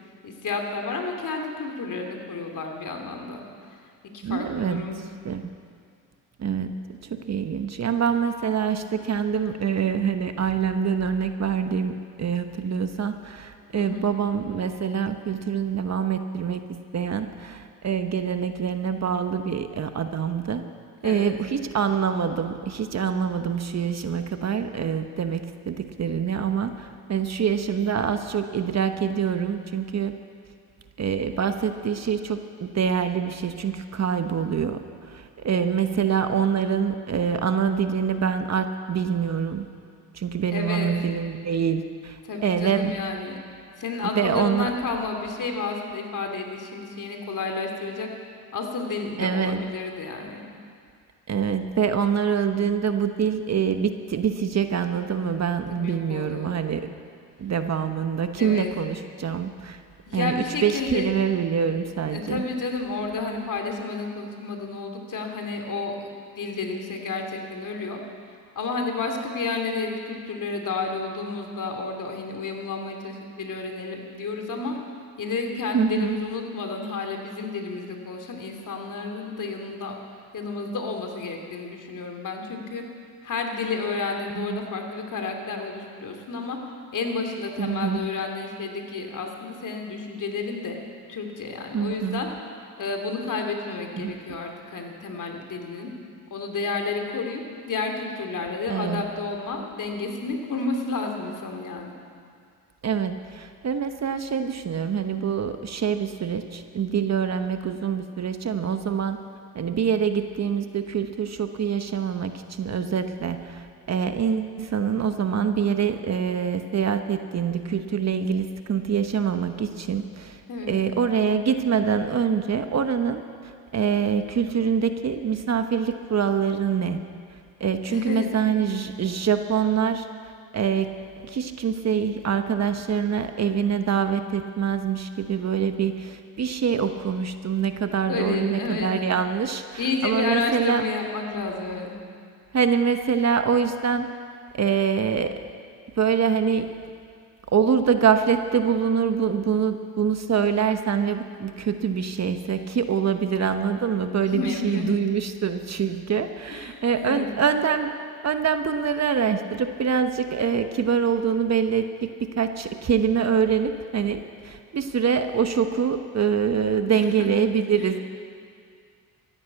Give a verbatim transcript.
Hissiyatları var ama kendi kültürlerini koyuyorlar bir yandan da. İki farklı evet, durum. Işte. Evet, çok ilginç. Yani ben mesela işte kendim e, hani ailemden örnek verdiğim e, hatırlıyorsan e, babam mesela kültürünü devam ettirmek isteyen, e, geleneklerine bağlı bir e, adamdı. E, hiç anlamadım, hiç anlamadım şu yaşıma kadar e, demek istediklerini ama ben şu yaşımda az çok idrak ediyorum çünkü e, bahsettiği şey çok değerli bir şey çünkü kayboluyor. E, mesela onların e, ana dilini ben artık bilmiyorum çünkü benim evet. ana dilim değil. Tabii e, canım ve, yani. Senin atalarından kalma bir şey vasıta ifade edişin şeyini kolaylaştıracak asıl dil evet. olabilirdi yani. Evet ve onlar öldüğünde bu dil e, bit, bitecek anladın mı? Ben bilmiyorum hani devamında kimle evet. konuşacağım. Yani üç beş yani kelime biliyorum sadece. E, tabii canım orada hani paylaşamadığın, konuşmadığın oldukça hani o dil dediğim şey gerçekten ölüyor. Ama hani başka bir yerlere, kültürlere dahil olduğumuzda orada hani uyumlanmaya çalışıp dil öğrenelim diyoruz ama yine kendi dilimizi unutmadan hala bizim dilimizde konuşan insanların da yanında, yanımızda olması gerektiğini düşünüyorum ben. Çünkü her dili öğrendiğinde orada farklı bir karakter oluşturuyorsun ama en başında temelde öğrendiğin şeydeki aslında senin düşüncelerin de Türkçe yani. O yüzden e, bunu kaybetmemek gerekiyor artık hani temel dilinin. Onu değerleri koruyup diğer kültürlerle de evet. adapte olma dengesini kurması lazım insanın yani. Evet. Ve mesela şey düşünüyorum hani bu şey bir süreç, dil öğrenmek uzun bir süreç ama o zaman hani bir yere gittiğimizde kültür şoku yaşamamak için özetle e, insanın o zaman bir yere e, seyahat ettiğinde kültürle ilgili sıkıntı yaşamamak için evet. e, oraya gitmeden önce oranın e, kültüründeki misafirlik kuralları ne? E, çünkü mesela hani Japonlar e, hiç kimseyi arkadaşlarına evine davet etmezmiş gibi böyle bir bir şey okumuştum. Ne kadar doğru, evet, ne evet. kadar yanlış. İyice ama mesela hani mesela o yüzden e, böyle hani olur da gaflette bulunur bu, bunu bunu söylersen ve bu kötü bir şeyse ki olabilir anladın mı? Böyle bir şey duymuştum çünkü. E, ön, önden Önden bunları araştırıp birazcık e, kibar olduğunu belli ettik birkaç kelime öğrenip hani bir süre o şoku e, dengeleyebiliriz.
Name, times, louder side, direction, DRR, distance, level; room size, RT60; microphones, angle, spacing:
voice 1, 0.2-3.4 4.1-5.0 13.7-14.0 21.0-21.3 40.5-40.9 42.2-43.4 43.8-48.1 48.5-50.4 55.7-56.5 58.4-58.7 60.1-61.1 62.1-66.1 66.4-68.0 68.5-74.8 75.2-80.0 80.3-82.8 83.2-86.6 86.9-90.8 91.1-92.3 92.8-95.9 96.3-101.9 120.5-120.7 127.9-128.3 138.1-138.9 139.8-141.9 154.3-155.0 156.5-157.3 166.9-167.3 167.7-167.9, left 4 dB, 50° left, 3 dB, 2.9 m, -31 dB
voice 2, 4.2-4.9 5.2-5.5 6.4-6.7 7.0-16.6 16.9-20.6 21.0-30.1 31.0-34.8 35.1-39.7 40.1-42.9 44.1-44.7 49.2-49.7 51.3-56.9 57.4-59.8 60.1-62.4 75.7-76.2 84.4-84.6 87.6-88.0 91.7-92.2 93.9-94.4 98.7-99.0 102.8-109.2 109.5-120.4 120.7-127.0 127.6-130.1 130.5-140.8 142.5-144.1 144.5-145.4 146.0-146.8 147.5-157.9 158.2-168.0, right 7 dB, 40° right, 8 dB, 1.0 m, -25 dB
14.0 x 11.0 x 8.3 m, 2.2 s
hypercardioid pair, 60°, 40 cm